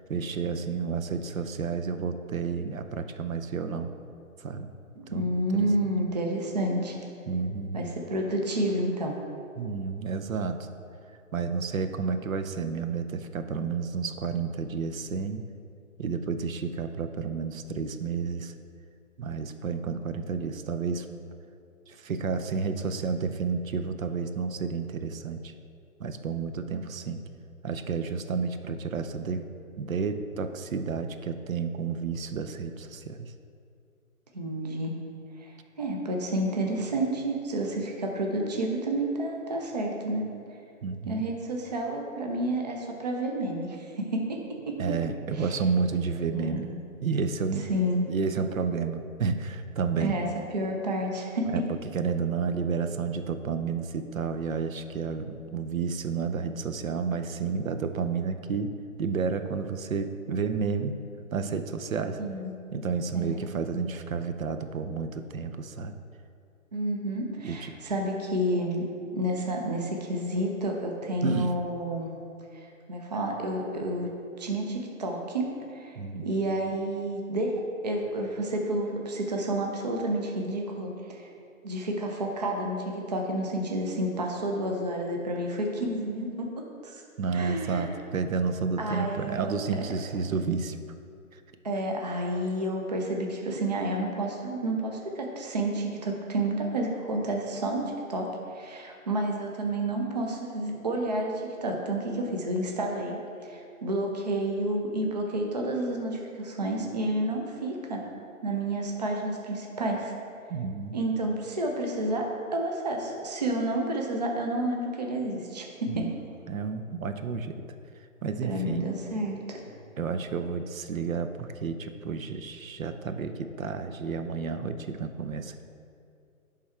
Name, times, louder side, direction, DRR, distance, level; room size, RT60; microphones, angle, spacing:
voice 1, 0.0-3.9 4.4-4.7 5.1-5.7 7.3-7.8 9.6-10.7 11.3-15.4 16.0-18.5 19.2-21.1 21.9-25.5 26.0-27.2 27.6-29.4 29.8-33.3 40.8-41.2 44.8-46.7 47.0-47.7 48.1-50.2 51.5-51.6 51.9-58.7 59.0-60.9 61.3-62.2 62.7-65.9 67.4-67.7 71.2-71.5 76.0-76.2 87.2-90.8 91.3-91.4 110.5-111.0 115.9-116.1 116.5-117.6 118.2-118.9 120.0-125.6, right 5 dB, 70° right, 8 dB, 0.6 m, -31 dB
voice 2, 5.1-7.0 7.7-9.2 34.3-35.0 35.4-40.3 41.1-44.4 44.7-45.0 45.3-45.5 46.3-46.6 47.7-48.1 50.0-50.3 50.5-51.6 62.2-62.5 63.1-63.4 66.7-68.8 69.1-72.1 72.5-74.1 74.4-81.3 81.6-87.0 87.3-87.9 88.8-89.6 91.6-108.0 108.4-110.1 110.9-116.1 118.4-119.6, right 1 dB, 30° right, 1 dB, 0.5 m, -30 dB
10.5 x 3.7 x 4.4 m, 2.5 s
hypercardioid pair, 160°, 42 cm